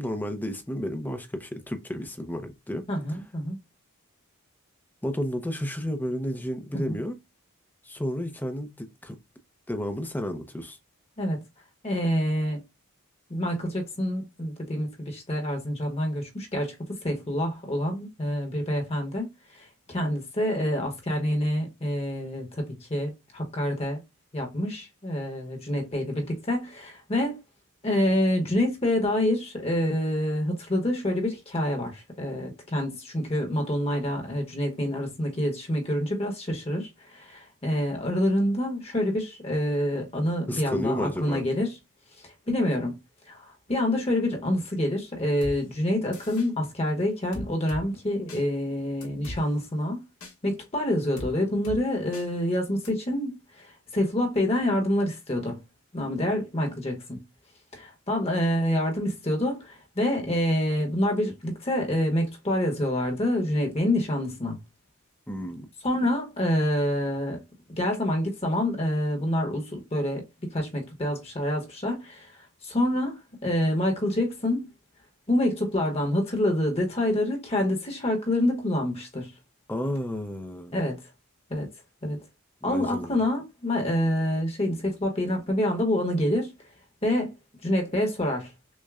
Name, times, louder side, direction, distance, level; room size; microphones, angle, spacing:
voice 1, 0.0-2.8 5.0-7.2 7.8-9.2 9.7-10.8 40.5-41.4 65.3-65.7 79.7-80.8 82.6-83.2, equal, 10° left, 0.5 m, -32 dB
voice 2, 2.9-3.6 6.7-7.0 11.2-11.4 11.8-12.6 13.3-16.7 17.0-19.3 19.5-24.0 24.3-27.4 27.8-41.7 42.2-43.0 43.3-50.0 50.4-55.6 55.9-57.2 57.7-64.6 65.8-67.4 67.7-72.3 72.6-74.7 75.3-79.3 80.7-81.0 81.5-81.7 82.0-82.2 82.6-86.5 87.0-87.3 87.6-88.5, left 1 dB, 30° left, 1.0 m, -27 dB
sound 1, 45.4-45.6 46.1-46.5 47.3-47.8 48.3-48.4 49.0-49.4 50.2-50.3 51.2-51.3 51.6-51.8 52.1-52.3 52.8-52.9, left 1 dB, 90° left, 1.4 m, -38 dB
6.2 x 2.1 x 2.4 m
head